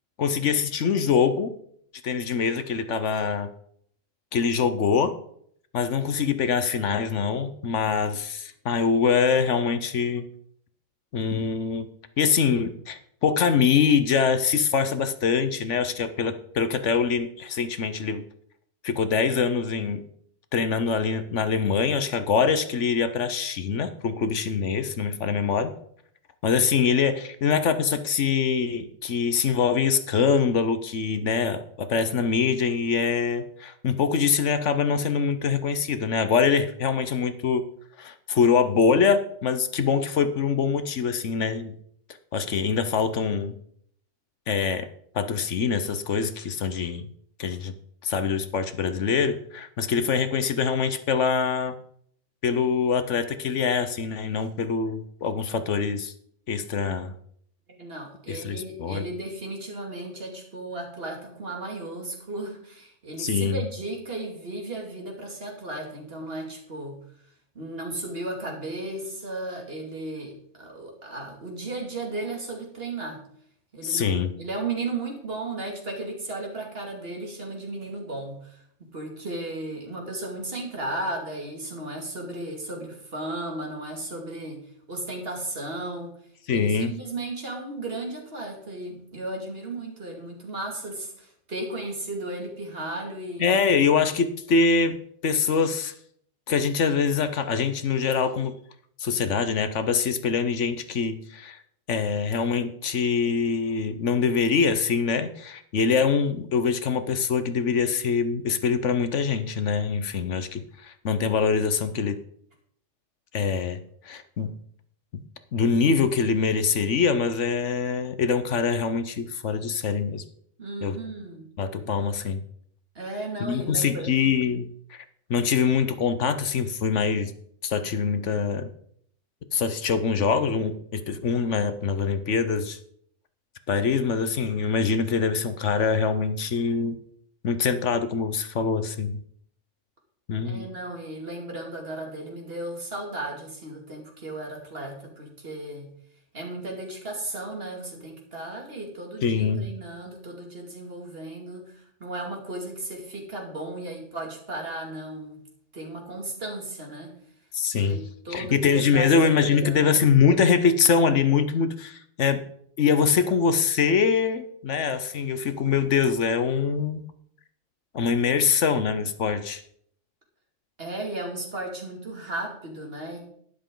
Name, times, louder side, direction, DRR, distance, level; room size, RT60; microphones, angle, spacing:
voice 1, 0.2-1.5 2.0-3.5 4.3-5.1 5.7-10.2 11.1-11.9 12.2-18.2 18.8-20.0 20.5-25.7 26.4-37.7 38.0-41.8 42.3-43.5 44.5-44.9 45.1-47.0 47.4-47.7 48.0-51.7 52.4-56.1 56.5-57.1 58.3-59.0 63.2-63.6 73.8-74.3 86.5-86.9 93.4-95.0 95.2-95.9 96.5-98.5 99.0-101.6 101.9-112.2 113.3-114.5 115.1-115.2 115.5-120.2 120.8-121.0 121.6-122.4 123.4-125.0 125.3-127.3 127.6-128.7 129.5-132.8 133.7-137.0 137.4-139.2 140.3-140.6 149.2-149.6 157.5-158.0 158.3-162.4 162.8-167.0 167.9-169.6, left 6 dB, 75° left, 10 dB, 1.2 m, -24 dB
voice 2, 57.8-67.0 67.5-73.2 73.7-78.6 78.9-84.6 84.9-86.1 86.5-93.5 120.6-121.5 122.9-124.1 140.4-145.9 146.3-151.7 152.0-155.4 155.7-157.1 157.7-159.1 159.5-160.0 170.8-173.2, right 2 dB, 50° right, 1 dB, 2.7 m, -35 dB
12.0 x 10.5 x 3.9 m, 0.65 s
omnidirectional pair, 1.3 m